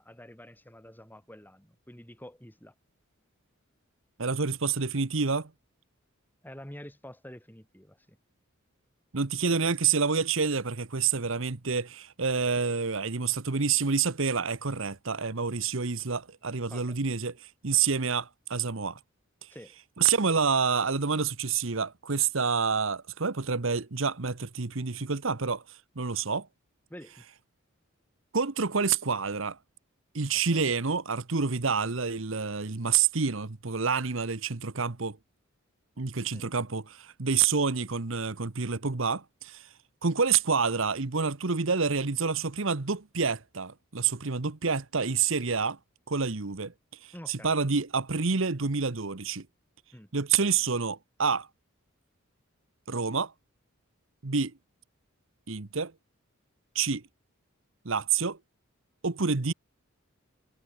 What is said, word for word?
ad arrivare insieme ad Asamoah quell'anno. Quindi dico Isla. È la tua risposta definitiva? È la mia risposta definitiva, sì. Non ti chiedo neanche se la vuoi accedere perché questa è veramente, eh, hai dimostrato benissimo di saperla, è corretta, è Maurizio Isla, arrivato Ok, dall'Udinese insieme a Asamoah. sì. Passiamo alla, alla domanda successiva. Questa, secondo me, potrebbe già metterti più in difficoltà, però non lo so. Vediamo. Contro quale squadra il Ok, cileno Arturo Vidal, il, il mastino, un po' l'anima del centrocampo, di quel sì. centrocampo dei sogni con, eh, con Pirlo e Pogba, con quale squadra il buon Arturo Vidal realizzò la sua prima doppietta, la sua prima doppietta in Serie A con la Juve? Si Ok. parla di aprile duemiladodici. Mm. Le opzioni sono A. Roma, B. Inter, C. Lazio, oppure D.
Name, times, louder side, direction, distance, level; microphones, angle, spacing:
voice 1, 0.0-2.7 6.4-8.2 16.7-17.0 19.5-19.8 26.9-27.3 30.5-30.6 36.3-36.6 47.1-47.5 49.9-50.1, equal, 10° left, 5.3 m, -48 dB
voice 2, 4.2-5.5 9.1-19.0 19.4-19.5 20.0-25.6 26.0-26.5 28.3-29.6 30.1-35.2 36.0-39.7 40.0-45.8 46.1-46.7 47.0-49.5 50.1-51.5 52.9-53.3 54.2-54.5 55.5-55.9 56.7-57.0 57.8-58.4 59.0-59.5, right 5 dB, 65° right, 1.1 m, -28 dB
head